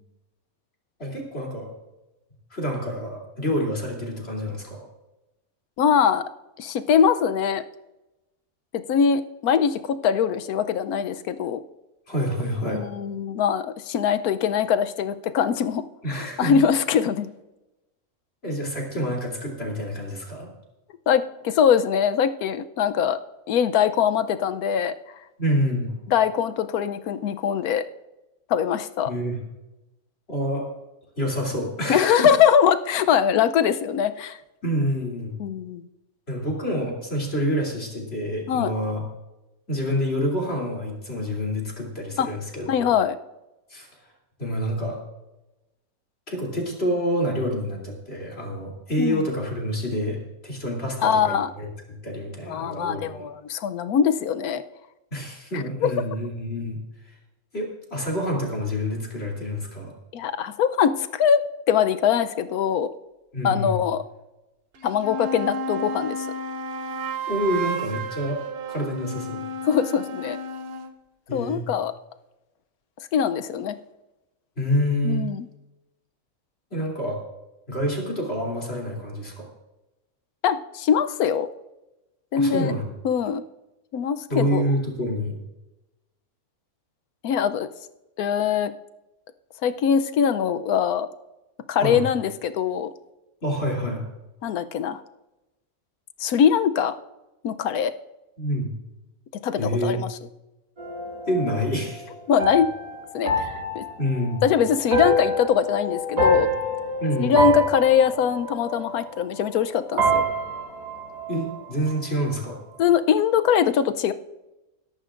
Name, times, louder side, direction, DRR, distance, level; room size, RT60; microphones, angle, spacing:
voice 1, 1.0-1.7 2.5-4.8 12.1-12.8 16.0-16.6 18.4-20.5 25.4-25.9 29.0-29.4 30.3-30.7 31.2-32.3 34.6-35.4 36.3-39.0 39.7-42.9 43.7-43.9 44.4-45.0 46.3-50.2 50.4-53.2 55.1-56.8 57.5-59.9 63.3-63.8 67.3-68.4 68.7-69.4 71.3-71.6 74.6-75.2 76.7-77.2 77.7-79.5 82.3-82.8 84.3-85.4 91.8-92.0 93.4-94.0 98.4-98.7 99.6-100.0 101.3-102.0 104.0-104.5 107.0-107.4 111.3-112.6, equal, 45° left, -2 dB, 3.3 m, -27 dB
voice 2, 5.8-6.2 6.6-7.6 8.7-11.6 12.7-15.8 16.1-17.3 21.1-23.2 23.5-24.9 26.1-27.8 28.5-29.1 31.9-34.4 35.4-35.9 38.5-38.7 42.2-42.3 42.7-43.2 49.0-49.3 51.0-51.5 52.5-54.6 55.5-55.9 60.1-62.9 63.4-64.0 64.8-66.3 69.6-70.4 71.3-71.9 73.1-73.7 75.0-75.5 80.4-81.5 82.3-82.7 83.0-83.4 83.9-84.7 87.2-87.7 88.2-88.7 89.6-91.1 91.7-92.9 94.4-95.0 96.2-96.9 97.4-97.9 99.4-100.2 102.3-102.7 103.1-103.8 104.4-106.5 107.2-110.2 112.8-114.1, left 8 dB, 85° left, 11 dB, 1.2 m, -22 dB
sound 1, 64.7-70.9, right 1 dB, 50° right, 0.8 m, -32 dB
sound 2, 100.8-109.7 110.0-112.0, equal, 70° right, 5.0 m, -26 dB
21.5 x 11.0 x 2.5 m, 1.0 s
omnidirectional pair, 1.5 m